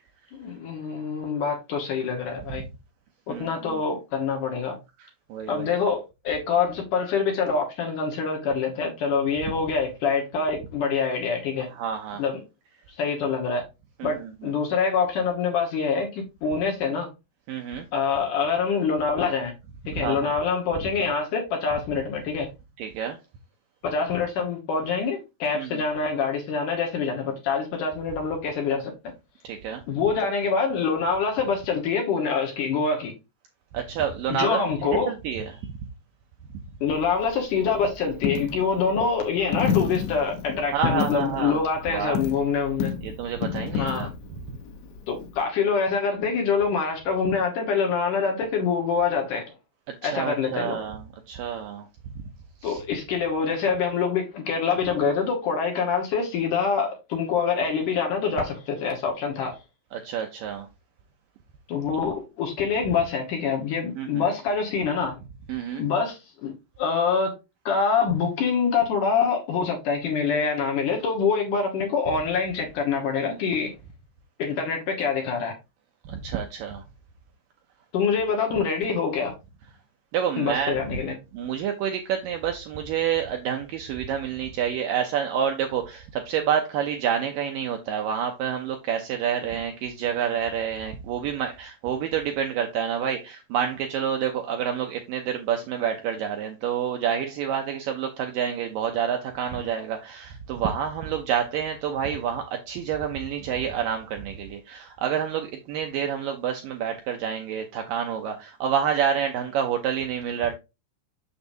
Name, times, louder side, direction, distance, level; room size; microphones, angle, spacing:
voice 1, 0.3-2.6 3.3-4.7 5.5-11.7 12.2-12.4 13.0-13.6 14.0-17.1 17.9-19.5 19.9-22.5 23.8-28.9 29.9-33.1 34.3-35.1 36.8-42.9 43.7-44.1 45.1-49.5 50.0-50.8 52.6-59.6 61.7-65.2 65.8-67.3 67.7-73.7 74.4-75.5 77.9-79.3 80.4-81.1, left 5 dB, 65° left, 2.4 m, -25 dB
voice 2, 3.3-3.8 5.0-5.7 11.7-12.2 14.0-14.3 17.5-17.9 20.0-20.3 22.8-23.2 25.5-25.8 29.4-29.8 33.7-34.6 35.1-35.6 40.7-41.6 41.9-42.2 43.0-44.1 49.9-51.9 52.6-52.8 59.9-60.7 64.0-64.2 65.5-65.8 76.0-76.8 80.1-80.7 81.3-110.6, right 8 dB, 80° right, 2.0 m, -28 dB
Coin (dropping), 36.9-45.4, left 7 dB, 90° left, 3.1 m, -31 dB
7.1 x 6.7 x 2.6 m
omnidirectional pair, 4.8 m